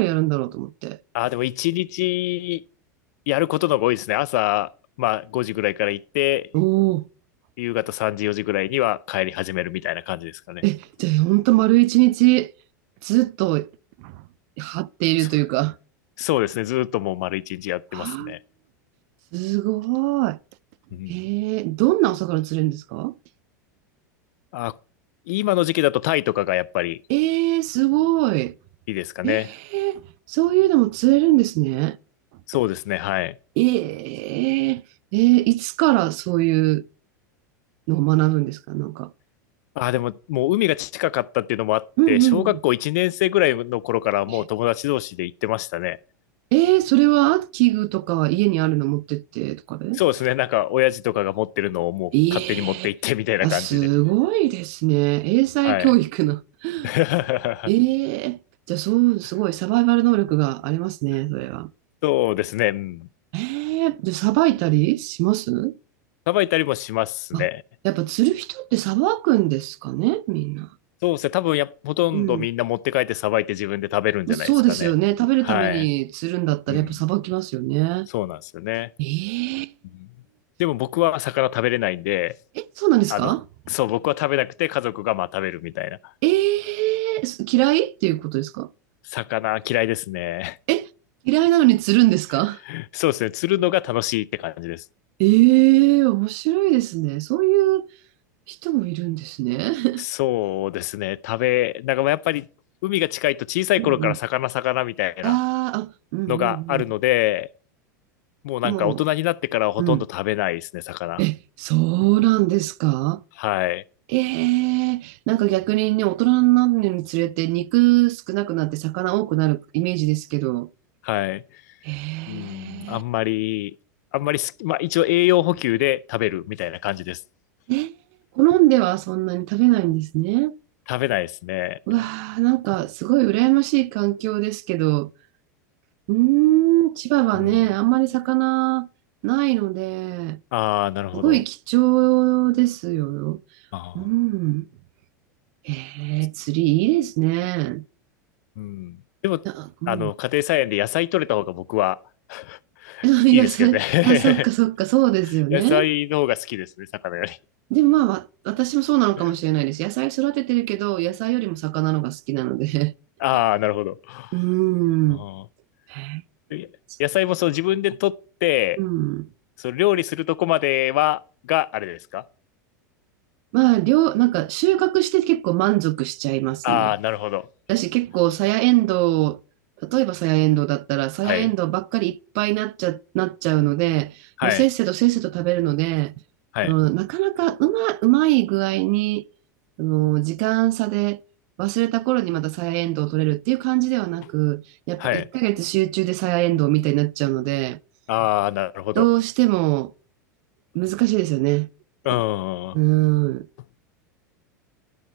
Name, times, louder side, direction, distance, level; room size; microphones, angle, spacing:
voice 1, 0.0-1.0 6.5-7.0 10.6-12.5 13.0-13.7 14.0-14.2 14.6-15.7 17.9-18.4 19.3-20.4 21.1-23.1 27.1-28.5 29.2-29.4 29.7-30.0 30.3-32.0 33.6-34.8 35.1-36.8 37.9-39.1 42.0-42.5 46.5-50.0 52.1-52.9 53.4-56.9 57.7-58.4 58.7-61.7 63.3-65.8 67.3-67.5 67.8-70.7 72.1-72.5 74.3-78.1 79.0-79.7 82.8-83.4 86.2-88.7 90.7-90.9 91.2-92.6 95.2-97.9 98.5-100.0 103.8-104.2 105.2-106.8 108.6-109.0 109.8-110.0 111.2-113.2 114.1-120.7 121.8-123.0 127.7-127.9 128.4-130.5 131.9-135.1 136.1-138.9 139.2-140.4 141.1-143.4 143.9-144.7 145.6-147.8 149.5-149.6 149.8-150.1 153.0-155.9 157.7-162.9 164.3-165.3 165.9-166.2 168.8-169.3 173.5-176.9 177.7-179.4 179.8-184.1 184.4-186.1 186.6-189.3 189.8-191.2 191.6-197.8 199.0-199.9 200.7-201.7 202.7-203.5, right 21 dB, 50° right, 0.3 m, -21 dB
voice 2, 1.1-2.6 3.3-4.7 5.0-6.5 7.6-10.6 15.2-15.3 16.2-18.4 20.9-21.1 24.5-24.7 25.3-27.0 28.9-29.5 32.5-33.4 39.8-46.0 49.9-53.8 55.6-55.9 56.8-57.7 62.0-63.1 66.3-67.6 71.0-74.9 75.4-75.8 76.7-76.9 78.1-78.9 79.9-80.1 80.6-82.3 83.1-83.3 83.7-86.0 89.0-90.6 92.7-94.8 100.0-102.4 102.8-105.4 106.3-107.5 108.4-111.2 113.4-113.8 121.0-121.4 122.3-123.7 124.1-127.2 130.9-131.8 137.3-137.7 140.5-141.4 143.7-144.1 148.6-149.0 149.2-149.4 149.9-152.0 152.3-153.0 153.3-154.5 155.5-157.4 163.2-164.3 165.1-165.4 166.5-166.7 167.0-168.8 169.6-172.2 176.6-177.5 181.2-181.5 184.4-184.6 186.5-186.7 195.0-195.3 198.1-199.1 202.1-202.8, left 17 dB, 60° left, 0.4 m, -23 dB
11.0 x 5.9 x 4.4 m
hypercardioid pair, 90°, 10 cm